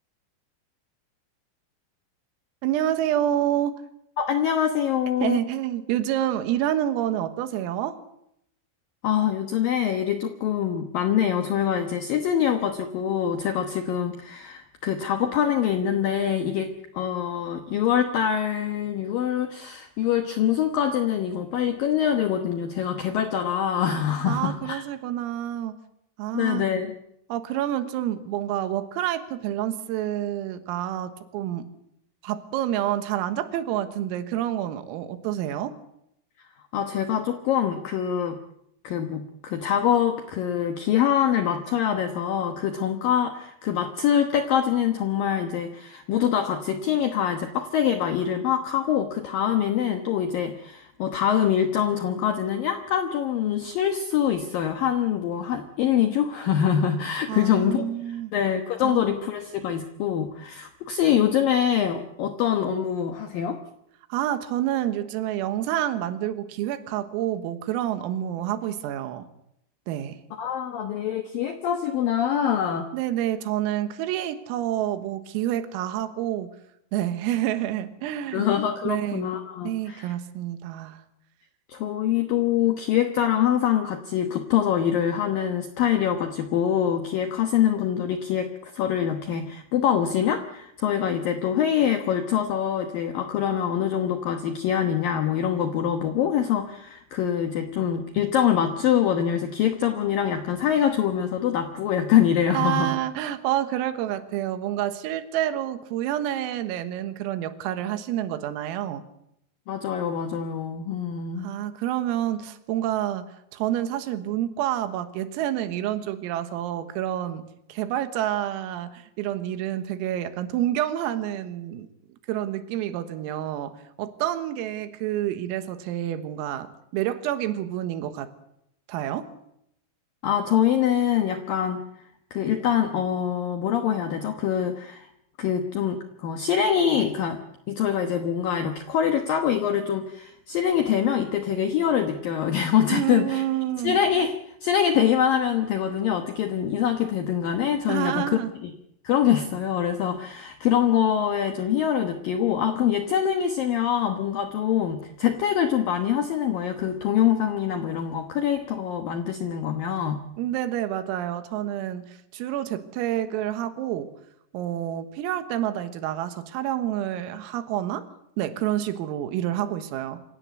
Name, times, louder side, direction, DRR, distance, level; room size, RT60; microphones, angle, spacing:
voice 1, 2.6-3.8 5.2-8.0 24.3-25.8 26.2-26.6 27.3-31.7 32.2-35.7 57.3-58.3 58.8-59.1 64.1-69.3 69.9-70.2 72.9-76.5 76.9-78.4 78.8-79.3 79.6-81.0 102.5-109.0 111.4-113.3 113.5-121.9 122.3-128.3 128.9-129.3 142.9-144.0 147.9-148.5 160.4-164.1 164.5-168.1 168.4-170.2, right 12 dB, 85° right, 10 dB, 4.0 m, -28 dB
voice 2, 4.2-5.4 9.0-24.8 26.3-27.0 36.7-38.4 38.8-57.9 58.3-63.6 70.4-72.9 78.3-80.1 81.7-102.9 109.7-111.5 130.2-131.8 132.3-135.1 135.4-137.4 137.7-143.4 143.8-148.7 149.0-160.2, left 9 dB, 85° left, 6 dB, 2.0 m, -24 dB
26.5 x 17.0 x 8.3 m, 0.78 s
omnidirectional pair, 5.9 m